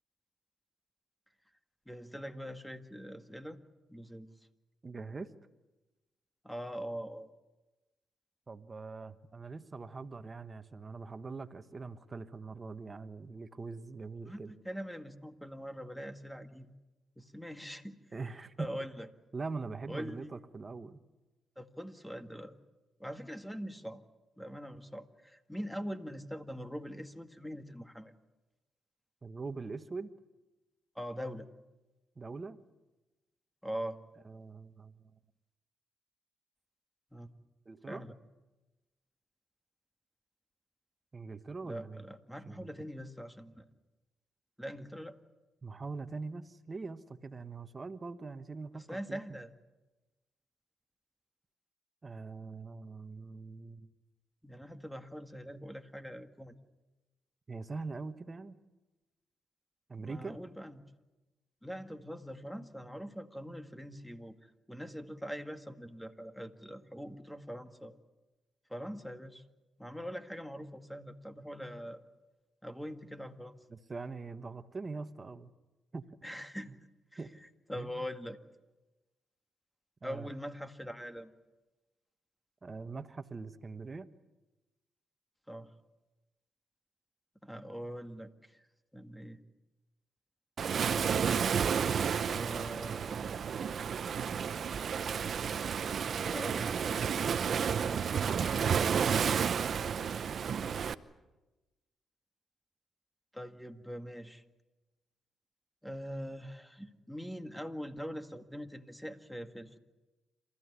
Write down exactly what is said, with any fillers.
جهزت لك بقى شوية أسئلة لزاز. جهزت. آه آه آه طب آه، انا لسه بحضر يعني عشان انا بحضر لك اسئله مختلفه المره دي يعني لكويز جميل هذا كده. الكلام اللي بنسمعه كل مرة بلاقي أسئلة عجيبة، بس ماشي. أقول لك. لا، ما انا بحب قول لي. اغلطك في الاول. طب خد السؤال ده بقى، وعلى فكرة سؤال مش صعب، بأمانة مش صعب. مين أول من استخدم الروب الأسود في مهنة المحاماة؟ الروب الاسود. آه دولة. دوله. آه. آه، آه. انجلترا. سهلة. انجلترا ولا لا مين؟ لا، معاك مش محاولة انجلترا. تاني بس عشان. لا إنجلترا لا. محاوله تاني بس ليه يا اسطى كده؟ يعني هو سؤال برضه، يعني سيبني افكر أصلها فيه كده. سهلة. آه... يعني أنا حتى بحاول أسهلها لك، بقول لك حاجة كوميدي. هي سهله قوي كده يعني. ما امريكا. أقول بقى أنا مش. لا انت بتهزر، فرنسا معروفة القانون الفرنسي و... والناس اللي بتطلع اي بعثة من الحقوق بتروح فرنسا. فرنسا يا باشا. ما عمال اقول لك حاجة معروفة وسهلة، بتاع بحاول ابوينت كده على فرنسا. بس يعني ضغطتني يا اسطى قوي. طب اقول لك. اول متحف في العالم. آه، متحف الإسكندرية. صح. اقول لك. استنى ايه. طيب ماشي. آه مين اول دولة استخدمت النساء في في في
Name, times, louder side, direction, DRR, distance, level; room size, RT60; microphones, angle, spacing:
voice 1, 1.9-3.6 3.9-4.3 6.4-7.3 14.2-16.7 17.2-18.0 18.6-19.1 19.9-20.3 21.6-22.5 23.0-24.0 24.4-28.1 31.0-31.5 33.6-34.0 37.1-37.3 37.9-38.1 41.6-43.6 44.6-45.2 48.7-49.5 54.4-56.6 60.0-60.8 61.6-67.9 68.7-69.4 69.8-72.0 72.6-73.5 76.2-76.7 77.1-77.2 77.7-78.4 80.0-81.3 85.5-85.7 87.4-88.6 88.9-89.4 92.3-93.6 96.3-97.4 103.3-104.4 105.8-109.8, equal, 5° left, 8 dB, 1.9 m, -43 dB
voice 2, 4.8-5.3 8.5-14.5 18.1-18.7 19.3-21.0 29.2-30.1 32.2-32.6 34.3-35.0 37.6-38.0 41.1-42.0 42.5-42.7 45.6-49.2 52.0-53.9 57.5-58.6 59.9-60.4 73.7-75.5 75.9-76.1 77.2-77.3 77.8-77.9 80.0-80.3 82.6-84.1 96.5-96.7, right 4 dB, 35° right, 11 dB, 1.3 m, -42 dB
Waves surf, 90.6-100.9, right 7 dB, 60° right, 0.8 m, -31 dB
27.5 x 15.0 x 9.8 m, 1.1 s
supercardioid pair, 65°, 0 cm